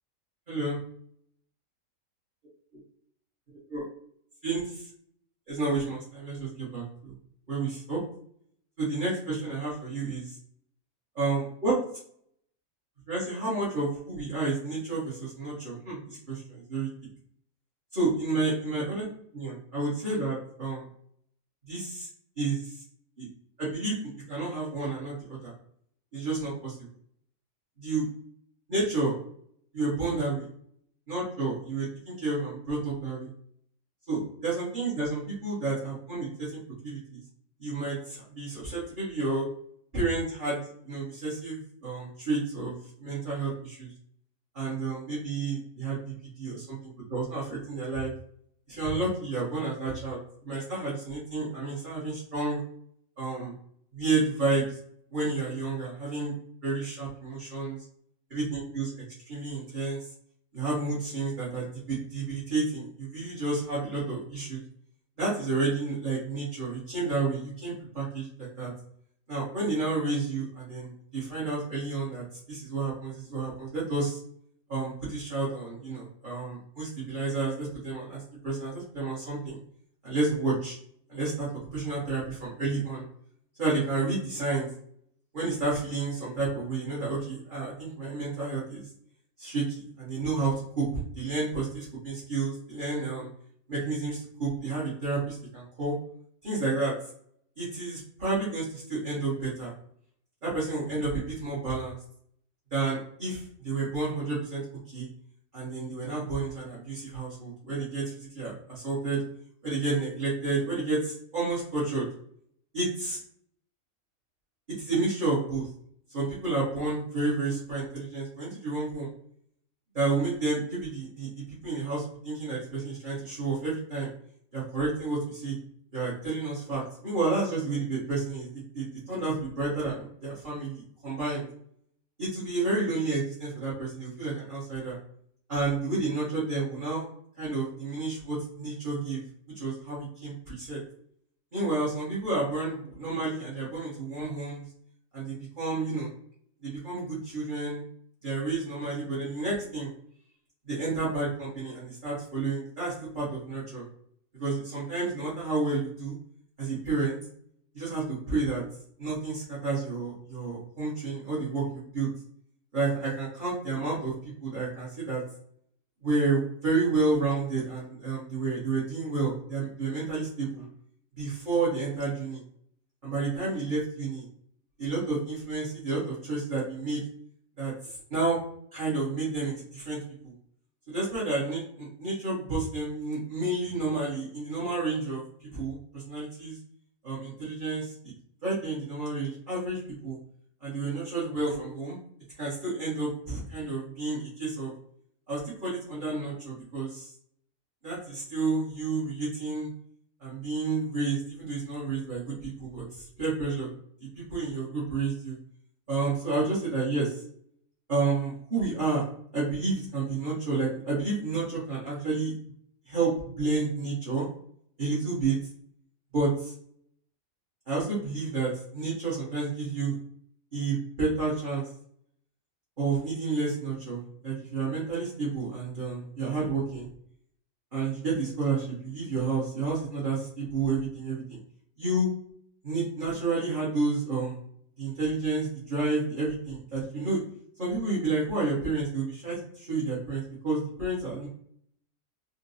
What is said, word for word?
Hello. So, since let's not waste much time, let's just get back to where we stopped. So the next question I have for you is, um, what should I say? How much of who we are is nature versus nurture? Hmm, this question is very deep. So, in my in my honest opinion, I would say that um, this is, I believe you cannot have one and not the other. It's just not possible. The nature, you were born that way. Nurture, you were taken care of and brought up that way. So there are some things, there are some people that are born with certain proclivities. You might be susceptible. Maybe your parents had, you know, recessive um, traits of mental health issues, and um, maybe they had B P D or something, but that was not affecting their life. If you're unlucky, you are born as that child. You might start hallucinating. I mean, start having strong, um, weird vibes when you are younger, having very sharp emotions. Everything feels extremely intense. You have mood swings that are debi- debilitating. You really just have a lot of issues. That is already like nature. You came that way. You came prepackaged like that. Now, when they now raise you and then they find out early on that this is what happens, this is what happens, let us um put this child on, you know, um mood stabilizers, let's put them on antidepressants, let's put them on something, and let's watch and let's start occupational therapy from early on so that they can read the signs. When they start feeling some type of way, you know that okay, ah, I think my mental health is shaky, and they know how to cope. They learn positive coping skills, they learn um, mechanisms to cope, they have a therapist they can call, things like that. It is probably going to still end up better. That person will end up a bit more balanced than if they were born one hundred percent okay and then they were not born into an abusive household where they get physically a- assaulted, where they get neglected, where they get almost tortured. It's it is a mixture of both. Some people are born very, very super intelligent, but into the wrong home that will make them, maybe the, the, the people in the house will be thinking that this person is trying to show off every time. You are correcting what we say. You are telling us facts. Meanwhile, that's just the way the person is. They, they, they turned out to be brighter than their family combined. It will be a very lonely existence for that person. They will feel like an outsider. And the way they nurture them will now kind of diminish what nature gave, which was how it came preset. Meanwhile, some people are born normally and they're born into warm homes and they become, you know, they become good children. They're raised normally, but then the next thing they enter bad company and they start following. That's still part of nurture because sometimes no matter how well you do as a parent, you just have to pray that nothing scatters your your home training, all the work you've built. Like I can count the amount of people that I can say that were very well rounded and um, they were they were doing well. They, are- they were mentally stable before they entered uni, and by the time they left uni, a lot of influences, a lot of choices that they made that now kind of made them into different people. So despite that, na- n- nature brought them n- mainly normally in the normal range of people, personalities, um, intelligence, i- right there in the normal range, average people, and they were nurtured well from home. It can still end up kind of being a case of, I'll still call it under nurture because that is still you relating and being raised, even though it's not raised by good people, but peer pressure. The people in your group raised you. Um, so I'll just say that yes, um, who we are, I believe it can be nurture. Like I believe nurture can actually help blend nature a little bit, but I also believe that nature sometimes gives you a better chance of needing less nurture. Like if you are mentally stable and um, you are hardworking and you get a scholarship, you leave your house, your house is not that stable, everything, everything. You need naturally had those um the intelligence, the drive, the everything that you know. Some people will be like, who are your parents? They will be shy to show you their parents because the parents are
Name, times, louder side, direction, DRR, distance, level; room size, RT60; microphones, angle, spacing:
voice 1, 4.4-4.9 5.5-7.2 7.5-8.0 8.8-10.3 11.1-11.8 13.1-16.9 17.9-19.0 19.3-20.9 21.7-22.1 22.4-22.8 23.2-23.3 23.6-24.0 24.3-25.5 26.1-26.8 27.8-28.0 28.7-29.1 29.7-30.4 31.1-33.3 34.1-37.2 37.6-39.5 39.9-40.6 40.8-42.7 43.0-43.9 44.5-46.0 46.4-48.1 48.7-52.6 53.2-53.5 53.9-54.8 55.1-56.3 56.6-57.8 58.3-60.0 60.5-64.6 65.2-68.7 69.3-74.2 74.7-79.6 80.0-80.7 81.1-83.0 83.6-84.7 85.3-88.9 89.4-93.3 93.7-95.9 96.4-96.9 97.6-99.7 100.4-101.9 102.7-104.6 104.9-105.1 105.5-109.2 109.6-112.0 112.7-113.2 114.8-115.7 116.1-119.1 119.9-121.3 121.6-124.1 124.5-125.5 125.9-128.5 128.7-131.4 132.2-135.0 135.5-137.1 137.4-139.2 139.5-140.8 141.5-144.6 145.1-146.1 146.6-147.8 148.2-149.9 150.6-153.8 154.4-156.1 156.6-157.2 157.7-158.6 159.0-162.1 162.7-164.1 164.4-165.2 166.0-170.6 171.2-172.4 173.0-174.2 174.8-177.0 177.6-178.4 178.7-180.0 180.2-180.3 180.9-186.6 187.0-187.9 188.4-190.2 190.6-192.0 192.4-194.7 195.3-197.1 197.8-199.7 200.2-203.7 204.1-205.3 205.9-207.2 207.9-209.0 209.3-212.3 212.9-214.2 214.8-215.4 216.1-216.5 217.7-219.9 220.5-221.7 222.8-226.9 227.7-231.4 231.8-232.1 232.6-234.4 234.8-237.2 237.6-241.3, right 3 dB, 35° right, -9 dB, 1.3 m, -30 dB
4.2 x 2.2 x 2.6 m, 0.64 s
omnidirectional pair, 1.5 m